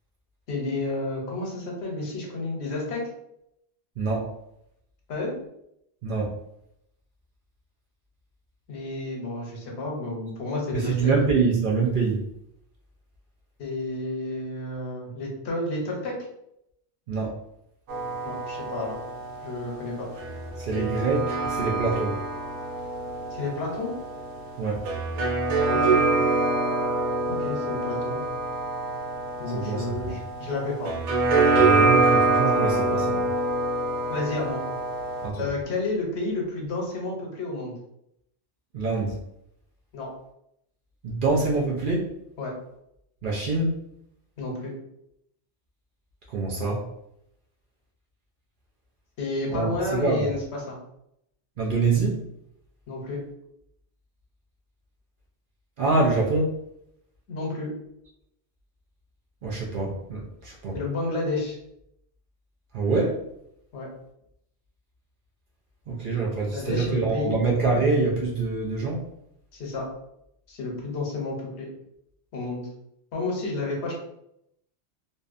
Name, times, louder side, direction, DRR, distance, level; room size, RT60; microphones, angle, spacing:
voice 1, 0.5-3.0 5.1-5.3 8.7-11.1 13.6-16.2 18.2-19.0 19.4-20.1 23.3-23.9 25.7-26.1 27.3-28.2 29.4-30.9 34.1-34.6 35.4-37.7 39.9-40.1 42.4-42.5 44.4-44.7 49.2-50.8 52.9-53.2 57.3-57.7 60.7-61.6 63.7-63.9 66.3-67.4 69.5-69.9 70.5-71.7 72.3-72.7 73.1-74.0, left 2 dB, 75° left, -1 dB, 1.0 m, -31 dB
voice 2, 4.0-4.3 6.0-6.3 10.7-12.2 17.1-17.4 20.6-22.2 24.6-24.8 29.5-30.0 31.5-33.2 35.2-35.5 38.7-39.1 41.0-42.0 43.2-43.7 46.3-46.8 49.5-50.3 51.6-52.2 55.8-56.5 59.4-60.8 62.7-63.2 65.9-69.0, right 3 dB, 60° right, -3 dB, 0.6 m, -25 dB
sound 1, 17.9-35.3, right 3 dB, 85° right, 0.9 m, -26 dB
2.7 x 2.1 x 2.4 m, 0.79 s
omnidirectional pair, 1.2 m